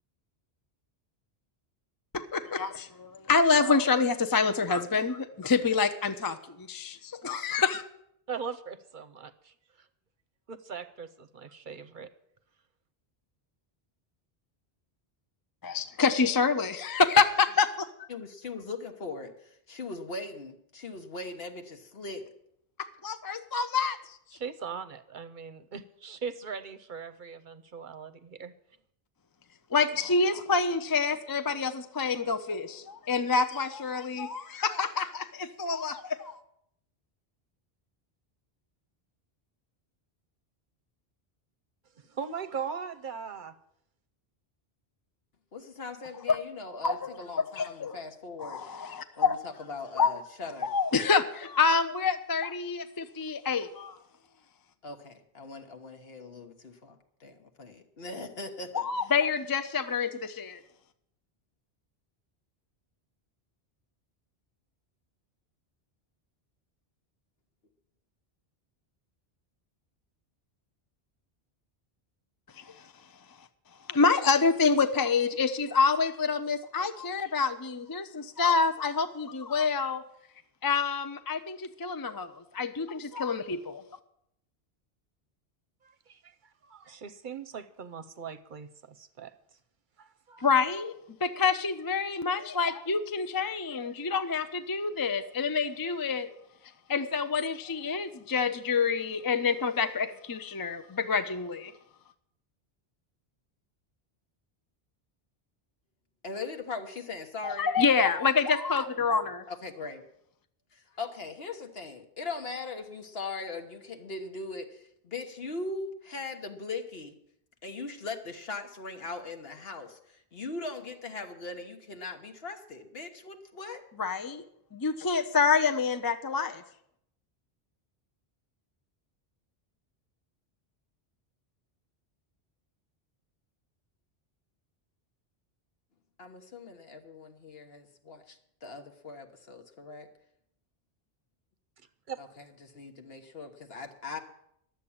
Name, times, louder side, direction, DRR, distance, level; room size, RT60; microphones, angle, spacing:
voice 1, 2.1-7.8 15.6-18.1 23.0-24.2 29.7-36.4 46.3-46.4 46.8-47.1 47.6-47.9 48.4-49.4 49.9-50.1 50.6-54.0 58.7-60.6 72.6-72.9 73.9-80.0 80.6-83.8 90.4-90.9 91.2-96.3 96.9-101.7 107.4-109.4 124.0-124.4 124.7-126.6, left 5 dB, 30° left, 10 dB, 0.5 m, -27 dB
voice 2, 8.3-9.9 10.5-12.1 24.3-28.5 42.1-43.5 85.8-86.4 86.6-89.3 90.0-90.5 142.1-142.2, right 6 dB, 55° right, 12 dB, 0.8 m, -40 dB
voice 3, 18.1-22.3 45.5-48.6 49.2-50.7 54.8-58.9 106.2-107.7 109.5-110.0 110.7-117.1 117.6-123.8 136.2-140.1 142.2-142.5 142.7-144.2, left 3 dB, 70° left, 5 dB, 1.5 m, -40 dB
11.0 x 7.7 x 8.6 m, 0.74 s
omnidirectional pair, 1.0 m